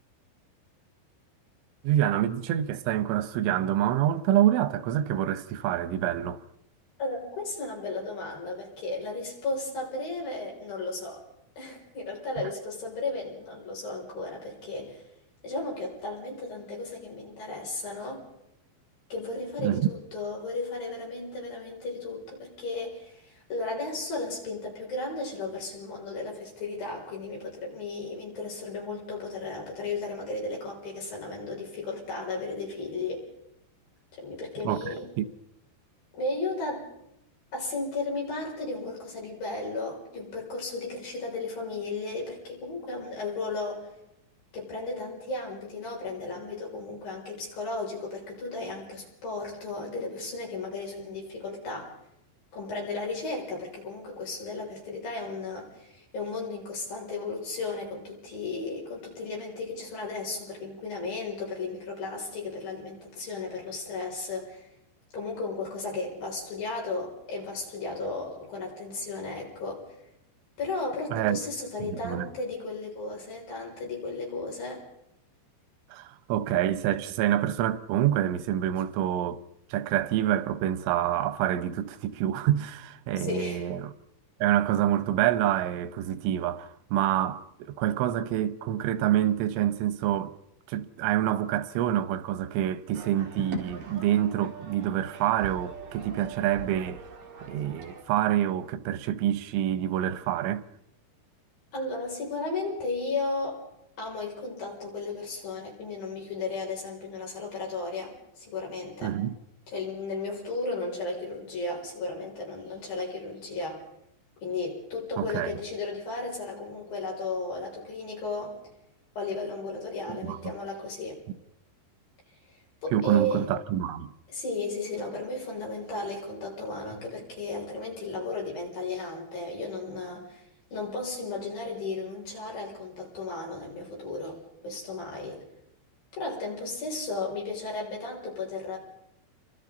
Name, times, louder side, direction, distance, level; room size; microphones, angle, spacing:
voice 1, 1.8-6.4 19.6-19.9 34.7-35.3 71.1-71.4 71.8-72.3 75.9-79.4 79.7-83.9 84.4-90.4 90.7-97.0 97.5-100.6 109.0-109.4 115.2-115.5 120.2-120.4 122.9-124.1, right 11 dB, 90° right, 3.5 m, -27 dB
voice 2, 7.0-11.2 11.6-15.0 15.4-18.2 19.1-33.3 34.1-35.1 36.2-36.9 37.5-43.9 44.5-51.9 52.5-64.7 65.1-69.8 70.6-74.8 83.2-83.7 101.7-103.6 104.0-109.1 109.7-113.8 114.4-118.5 119.2-121.2 122.8-123.5 124.3-135.4 136.2-138.8, left 3 dB, 50° left, 7.7 m, -34 dB
sound 1, 92.9-98.0, right 2 dB, 45° right, 3.9 m, -40 dB
30.0 x 25.0 x 4.0 m
omnidirectional pair, 5.4 m